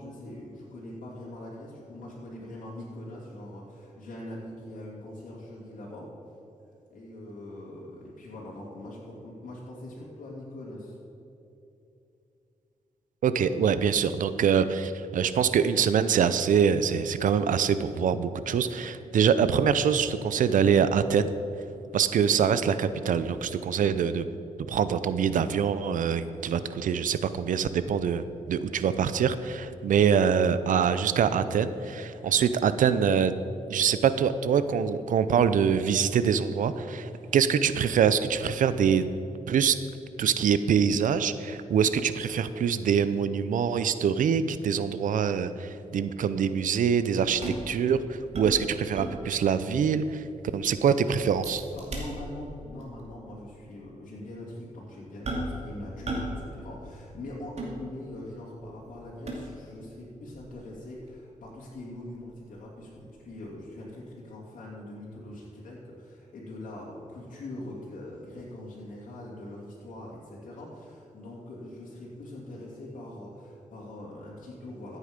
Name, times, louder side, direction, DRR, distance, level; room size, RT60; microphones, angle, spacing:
voice 1, 0.0-6.1 6.9-11.0 51.7-62.9 63.2-75.0, left 1 dB, 80° left, -5 dB, 2.7 m, -42 dB
voice 2, 13.2-21.3 21.9-24.3 24.7-33.3 33.7-39.1 39.5-39.8 40.2-50.2 50.5-51.6, right 7 dB, 80° right, 13 dB, 0.6 m, -24 dB
sound 1, 47.2-49.5 49.9-50.0 50.4-50.8 51.4-52.5 52.8-53.0 53.7-53.8 55.2-55.7 56.0-56.4 56.7-58.3 58.8-59.7 60.3-63.1 63.5-63.6, right 1 dB, 55° right, 2.4 m, -37 dB
14.0 x 8.3 x 5.2 m, 2.8 s
cardioid pair, 85°, 13 cm